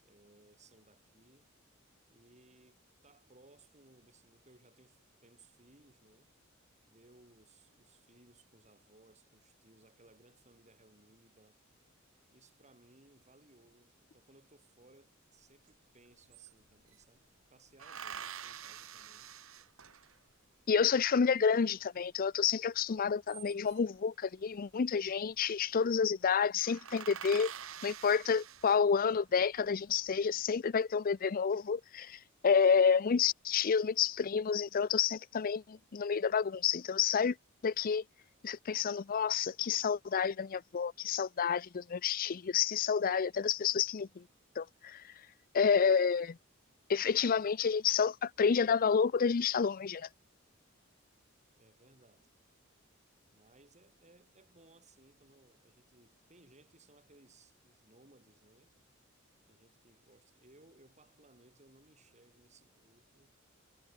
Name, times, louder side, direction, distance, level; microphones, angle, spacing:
voice 1, 0.0-1.5 2.1-6.3 6.9-11.6 12.3-19.4 45.6-45.8 51.6-52.3 53.3-58.7 59.5-63.3, right 2 dB, 35° right, 7.4 m, -63 dB
sound 1, 15.7-15.8 16.0-17.0 17.8-20.3 23.0-24.0 25.1-25.5 25.8-25.9 26.3-26.4 26.6-29.2 29.8-30.4, right 8 dB, 80° right, 2.2 m, -47 dB
voice 2, 20.7-27.5 27.8-37.3 37.6-38.0 38.4-44.2 44.6-45.0 45.5-46.4 46.9-50.1, left 6 dB, 45° left, 0.5 m, -29 dB
head